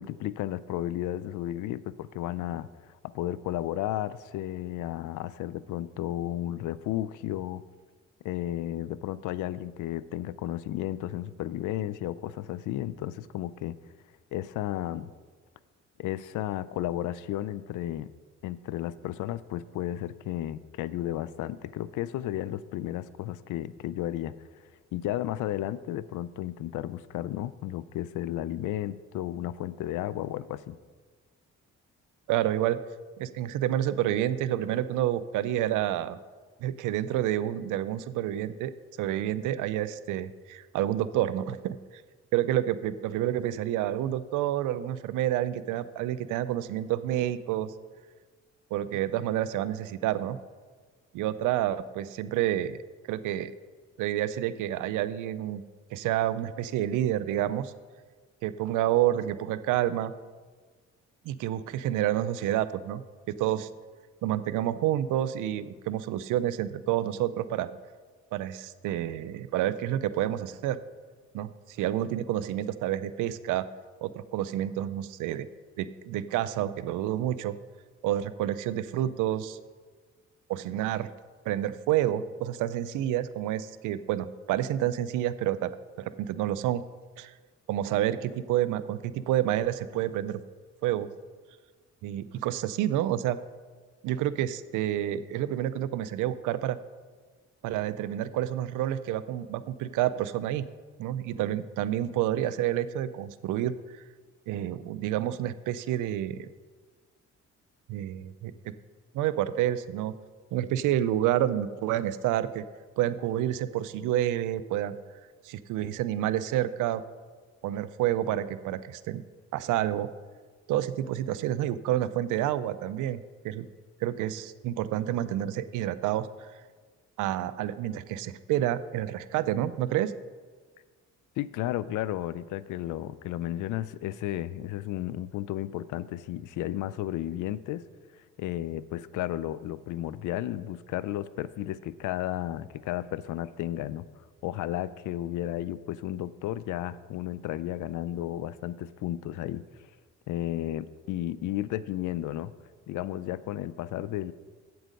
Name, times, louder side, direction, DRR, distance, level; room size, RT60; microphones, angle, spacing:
voice 1, 0.0-2.7 3.0-7.6 8.2-13.8 14.3-15.1 16.0-18.1 18.4-24.3 24.9-30.8 131.4-137.9 138.4-144.1 144.4-149.6 150.3-152.5 152.9-154.3, left 13 dB, 80° left, 17 dB, 0.5 m, -33 dB
voice 2, 32.3-32.8 33.2-36.2 36.6-38.7 39.0-42.0 42.3-47.7 48.7-50.4 51.1-52.8 53.1-53.5 54.0-55.6 55.9-57.7 58.4-60.1 61.2-63.0 63.4-63.7 64.2-67.7 68.3-70.8 71.3-73.6 74.0-75.5 75.8-77.6 78.0-79.6 80.5-81.1 81.5-86.8 87.2-87.3 87.7-90.4 90.8-91.1 92.0-93.4 94.0-96.8 97.6-100.6 101.0-104.0 104.5-106.5 107.9-108.7 109.1-110.1 110.5-112.6 113.0-115.0 115.4-117.0 117.6-119.2 119.5-120.1 120.7-123.7 124.0-126.3 127.2-130.1, right 12 dB, 90° right, 15 dB, 0.5 m, -29 dB
8.2 x 7.9 x 5.2 m, 1.4 s
cardioid pair, 90°, 30 cm